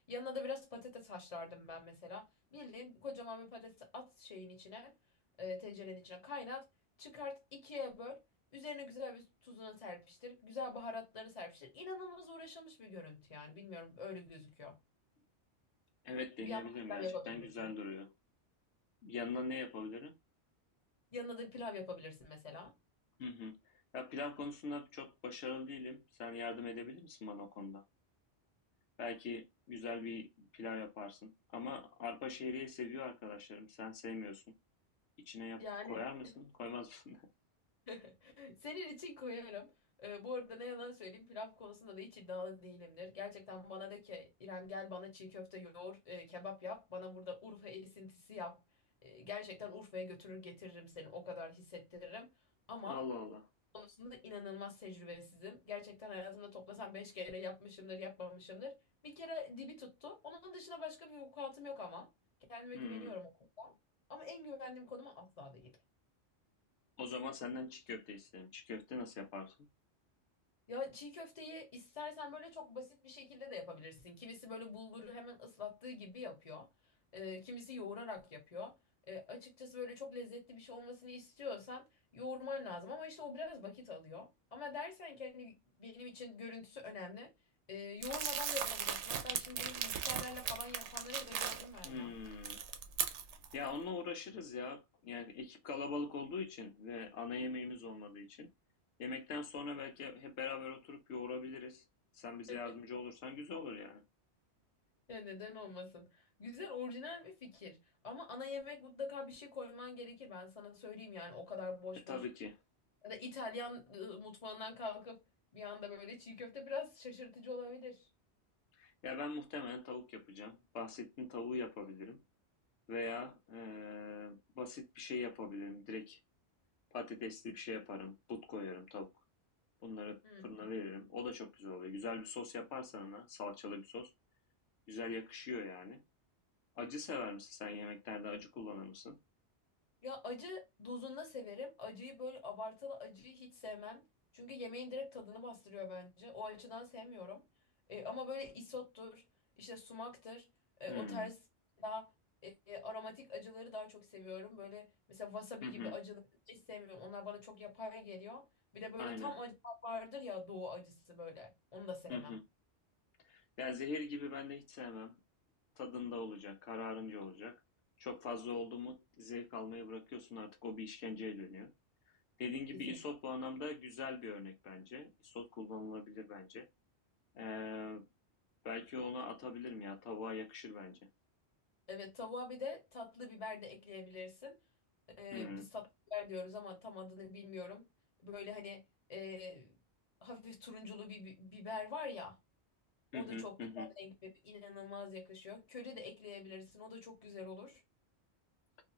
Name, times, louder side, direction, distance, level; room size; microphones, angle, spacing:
voice 1, 0.1-4.9 5.4-6.7 7.0-8.2 8.5-14.8 16.4-17.7 21.1-22.7 35.6-36.3 37.9-39.7 40.0-48.6 49.0-52.3 52.7-53.0 53.7-58.8 59.0-62.1 62.5-63.3 63.6-63.7 64.1-65.8 70.7-76.7 77.1-78.7 79.1-81.9 82.1-87.3 87.7-92.1 102.5-102.7 105.1-107.8 108.0-112.2 113.0-115.2 115.5-118.1 130.2-130.5 140.0-144.0 144.3-147.4 147.9-149.2 149.6-150.5 150.8-151.4 151.8-152.1 152.4-156.2 156.5-158.4 158.7-162.4 172.7-173.1 181.9-184.6 185.2-187.9 188.2-188.8 189.1-189.8 190.2-192.4 193.1-197.8, left 4 dB, 35° left, 0.9 m, -46 dB
voice 2, 16.0-18.1 19.0-20.2 23.2-23.6 23.9-27.8 29.0-34.4 35.3-35.6 35.9-37.3 52.9-53.4 62.7-63.1 67.0-69.7 91.8-92.6 93.5-98.5 99.0-101.8 102.1-104.0 112.1-112.6 118.8-122.2 122.9-126.2 126.9-129.1 129.8-134.1 134.9-136.0 136.8-139.2 150.9-151.3 155.6-155.9 159.0-159.3 162.1-162.4 163.2-165.1 165.8-167.6 168.0-171.7 172.4-176.7 177.3-178.1 178.6-181.0 185.3-185.6 193.1-193.9, left 4 dB, 85° left, 0.9 m, -43 dB
Crumpling crinkling, 88.0-91.9 92.3-93.5, right 8 dB, 85° right, 0.9 m, -38 dB
2.5 x 2.4 x 2.8 m
omnidirectional pair, 1.1 m